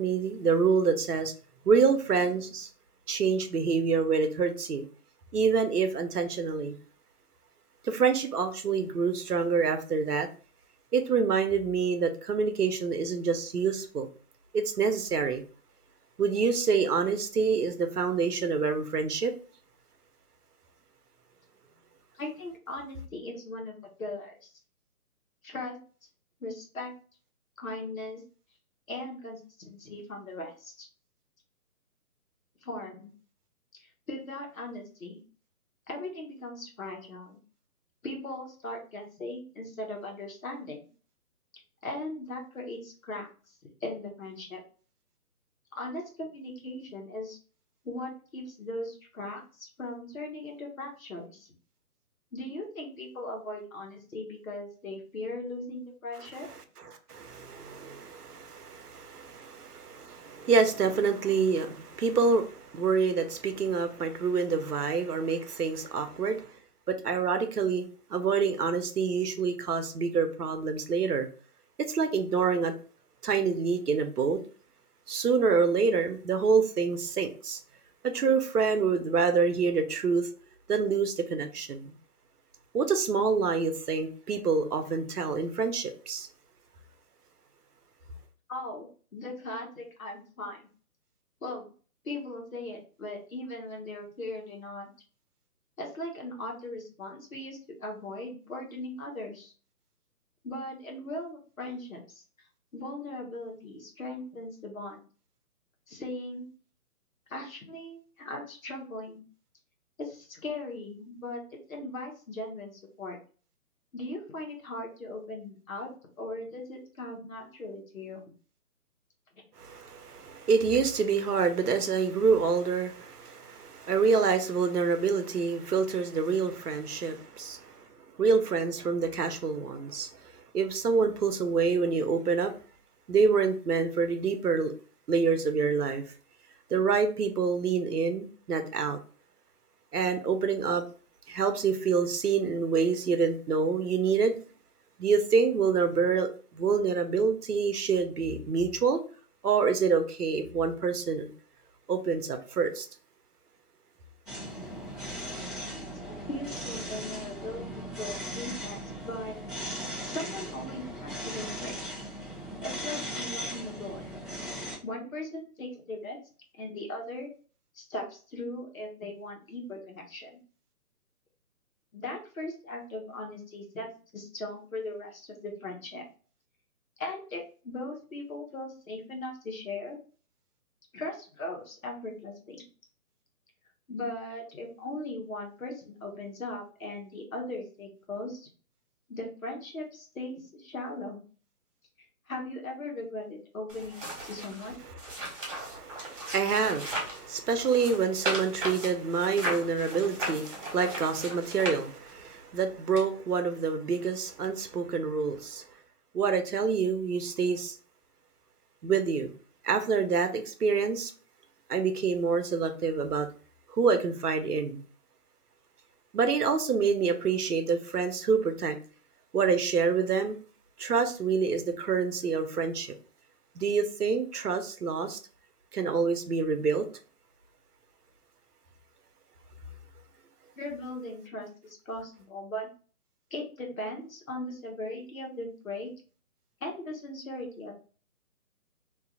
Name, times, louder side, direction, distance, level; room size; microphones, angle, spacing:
voice 1, 0.0-1.3 1.6-2.7 3.1-4.9 5.3-6.8 7.8-10.3 10.9-14.1 14.5-15.4 16.2-19.3 57.1-66.5 66.9-67.8 68.1-71.3 71.8-72.7 73.2-74.4 75.1-77.6 78.0-80.3 80.7-81.9 82.7-86.3 119.6-127.8 128.2-132.5 133.1-134.7 135.1-136.0 136.7-139.0 139.9-140.8 141.3-144.4 145.0-146.3 146.5-149.0 149.4-151.3 151.9-152.9 195.4-205.6 206.1-207.8 208.8-209.3 209.6-211.1 211.7-213.3 213.8-214.8 216.1-218.8 219.3-220.4 220.8-223.0 223.6-225.2 225.7-226.9, right 5 dB, 80° right, 0.8 m, -27 dB
voice 2, 22.1-24.5 25.4-25.8 26.4-26.9 27.6-28.2 28.9-30.9 32.6-33.1 33.8-35.2 35.9-37.4 38.0-40.8 41.8-43.6 43.8-44.6 45.7-47.4 47.8-51.5 52.3-56.5 88.5-90.7 91.4-91.7 92.0-94.9 95.8-99.5 100.4-102.2 102.7-105.0 105.9-106.5 107.3-109.2 110.0-111.4 111.7-113.2 113.9-118.2 156.0-157.7 158.0-159.4 160.0-161.9 162.6-164.1 164.8-166.2 166.6-167.3 167.7-170.4 171.9-173.9 174.1-176.0 177.0-180.0 180.9-182.7 183.9-188.5 189.1-191.2 192.3-194.0 194.2-194.8 230.6-232.7 233.3-235.9 236.6-237.7, left 2 dB, 60° left, 1.2 m, -39 dB
sound 1, 154.3-164.8, equal, 20° left, 1.3 m, -38 dB
sound 2, 193.7-197.2 197.6-202.3 203.0-203.1, right 1 dB, 35° right, 1.4 m, -36 dB
2.7 x 2.4 x 3.7 m
hypercardioid pair, 170°, 46 cm